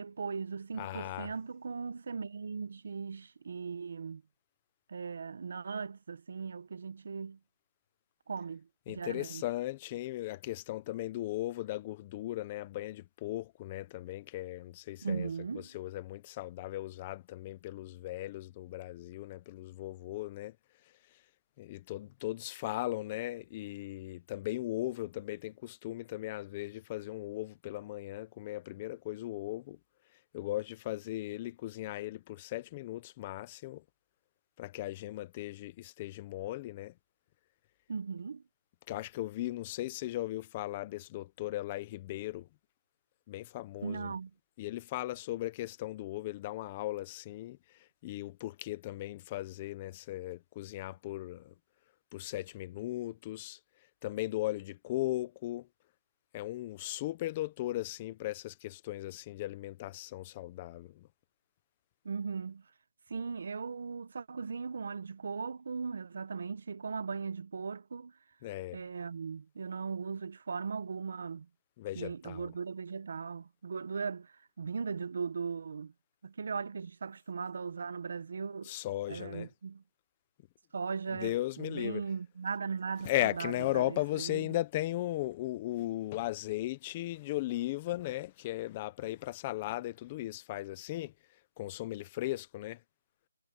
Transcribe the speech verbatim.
Depois, os cinco por Ah, cento com sementes e é, nuts, assim, é o que a gente come diariamente. interessante, hein? A questão também do ovo, da gordura, né? A banha de porco, né? Também, que é, não sei se é essa que Uhum. você usa, é muito saudável, é usado também pelos velhos do Brasil, né? Pelos vovôs, né? E to- todos falam, né? E também o ovo, eu também tenho costume também às vezes de fazer um ovo pela manhã, comer a primeira coisa o ovo. Eu gosto de fazer ele, cozinhar ele por sete minutos máximo, para que a gema esteja, esteja mole, né? Uhum. Porque eu acho que eu vi, não sei se você já ouviu falar desse doutor Elai Ribeiro, bem famoso. Não. E ele fala sobre a questão do ovo, ele dá uma aula assim, e o porquê também de fazer, né, cê cozinhar por, por sete minutos. Também do óleo de coco. É um super doutor assim para essas questões assim de alimentação saudável. Uhum. Sim, eu só cozinho com óleo de coco, exatamente, com a banha de porco. É, É, eu não uso de forma alguma nem vegetal. gordura vegetal. Gordura vinda de- do, do, aquele óleo que a gente está acostumado a usar no Brasil, Soja, é, né? soja, é, Deus é me livre. bem nada, nada É, aqui na saudável, nada Europa você ainda higiênico. tem o, o, o azeite de oliva, né? Que é, dá para ir para salada e tudo isso. Faz assim, consome ele fresco, né?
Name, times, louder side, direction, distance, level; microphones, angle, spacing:
voice 1, 0.0-4.2 4.9-7.4 8.3-9.4 15.0-15.7 37.9-38.4 43.8-44.3 62.0-62.6 63.1-68.1 68.7-71.5 71.9-75.9 76.2-78.7 79.1-79.8 80.7-84.6, right 5 dB, 55° right, 1.1 m, -38 dB
voice 2, 0.8-1.3 8.9-15.3 15.6-20.6 21.6-29.8 30.3-33.8 34.6-36.9 38.9-42.5 43.3-44.1 44.6-47.6 48.0-51.5 52.1-53.6 54.0-55.7 56.3-61.1 68.4-68.8 71.8-72.5 78.6-79.5 81.1-82.0 83.0-91.1 91.6-92.8, left 16 dB, 20° left, 0.7 m, -37 dB
hypercardioid pair, 175°, 0 cm